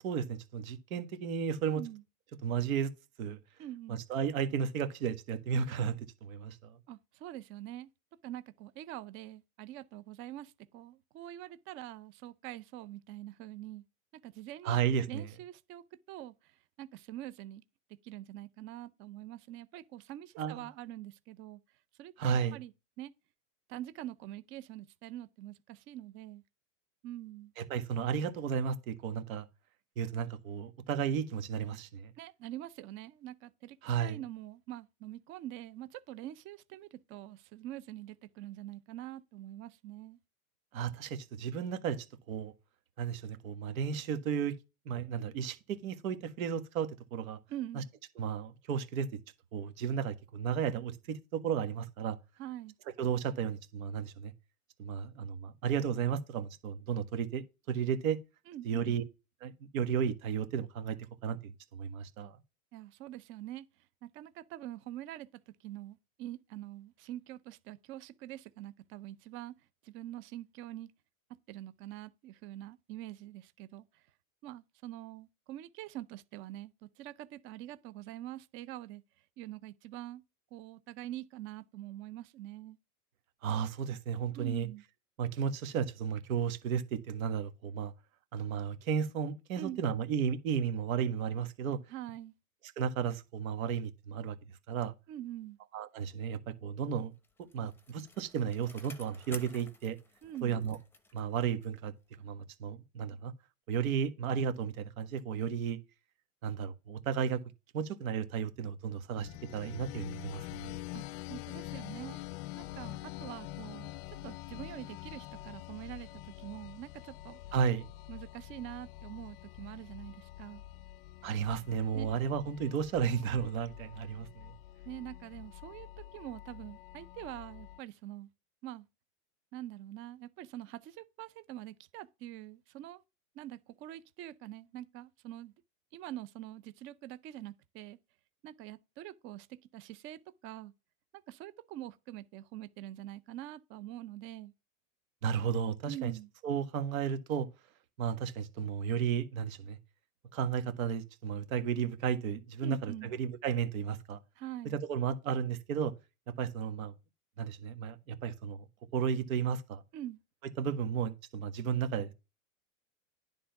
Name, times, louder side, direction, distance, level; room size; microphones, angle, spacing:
voice 1, 0.0-1.8 2.4-2.9 3.2-3.4 3.9-6.8 14.6-15.3 20.4-20.7 22.2-22.6 27.6-29.5 30.0-32.1 33.8-34.2 40.7-42.5 43.0-44.6 44.8-47.4 47.7-47.8 48.2-49.1 49.5-52.2 53.0-54.3 54.8-58.2 58.6-59.0 59.4-62.4 83.4-84.7 85.2-87.9 88.3-91.8 92.8-94.3 94.7-94.9 95.7-97.1 97.5-100.0 100.4-100.8 101.1-101.9 102.2-103.3 103.7-105.8 106.4-107.4 107.7-110.8 117.5-117.9 121.2-124.5 145.2-146.1 146.4-147.5 148.0-149.8 150.3-154.2 154.7-155.9 156.4-156.9 157.4-158.7 158.9-159.8 160.6-162.1, right 7 dB, 70° right, 1.6 m, -33 dB
voice 2, 1.7-2.0 3.6-4.0 6.9-7.9 8.2-13.8 14.2-14.8 15.1-17.6 18.0-21.6 22.0-22.7 23.0-23.1 23.7-26.4 27.0-27.5 32.2-40.2 47.5-47.9 52.4-52.7 58.5-58.9 62.7-63.7 64.0-65.3 65.6-69.5 69.8-70.9 71.5-74.0 74.4-79.0 79.4-80.2 80.5-82.8 84.3-84.8 89.6-89.8 91.9-92.3 95.1-95.6 100.2-100.6 110.9-112.2 112.5-113.9 114.2-117.4 118.1-120.6 121.9-122.1 124.8-128.3 128.6-128.9 129.5-133.0 133.3-135.5 135.9-138.0 138.4-140.7 141.3-144.5 145.9-146.3 152.6-153.1 154.4-154.7 159.9-160.2, right 14 dB, 30° right, 0.5 m, -45 dB
Bicycle, 97.0-101.9 102.2-102.3, left 3 dB, 5° left, 0.9 m, -53 dB
sound 1, 109.2-127.8, left 15 dB, 40° left, 0.5 m, -46 dB
10.0 x 3.7 x 5.8 m
supercardioid pair, 140°, 43 cm